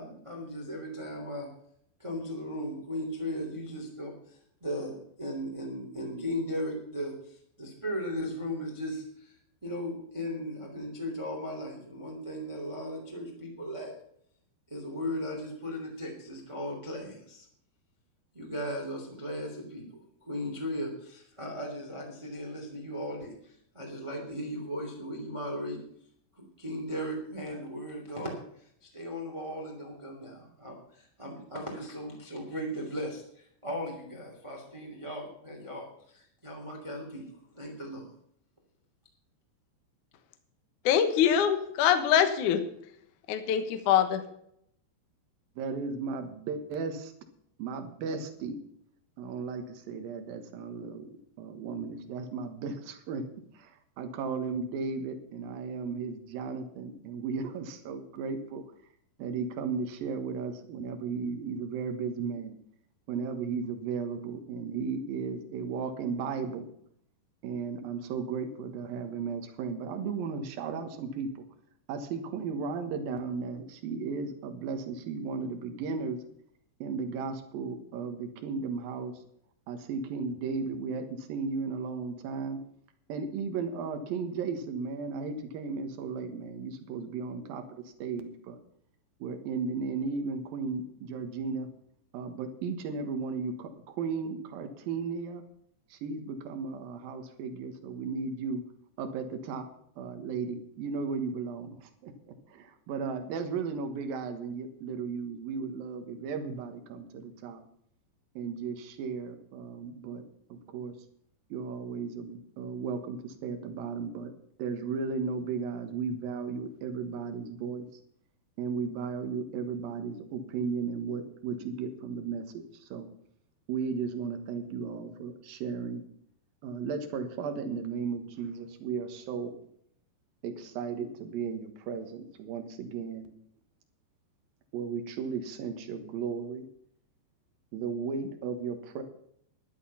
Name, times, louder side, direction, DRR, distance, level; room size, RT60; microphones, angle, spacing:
voice 1, 0.0-1.5 2.0-9.4 9.6-13.9 14.7-17.5 18.3-25.8 26.4-28.4 28.8-37.2 37.5-38.1, equal, 10° right, 0 dB, 1.8 m, -37 dB
voice 2, 40.9-42.6 43.3-44.2, left 9 dB, 70° left, 8 dB, 2.0 m, -24 dB
voice 3, 45.6-47.1 47.6-48.6 49.2-53.2 53.5-58.6 59.2-62.6 63.1-66.7 67.4-71.3 71.9-76.2 76.8-79.2 79.7-82.6 83.1-88.6 89.2-91.7 92.1-95.4 95.9-98.6 99.0-99.7 100.0-107.6 108.3-110.2 110.5-110.9 111.5-114.3 114.6-117.9 118.6-123.1 123.7-126.0 126.6-129.5 130.4-133.3 134.7-136.7 137.7-139.0, right 5 dB, 65° right, 6 dB, 2.7 m, -35 dB
11.0 x 11.0 x 5.7 m, 0.69 s
omnidirectional pair, 5.3 m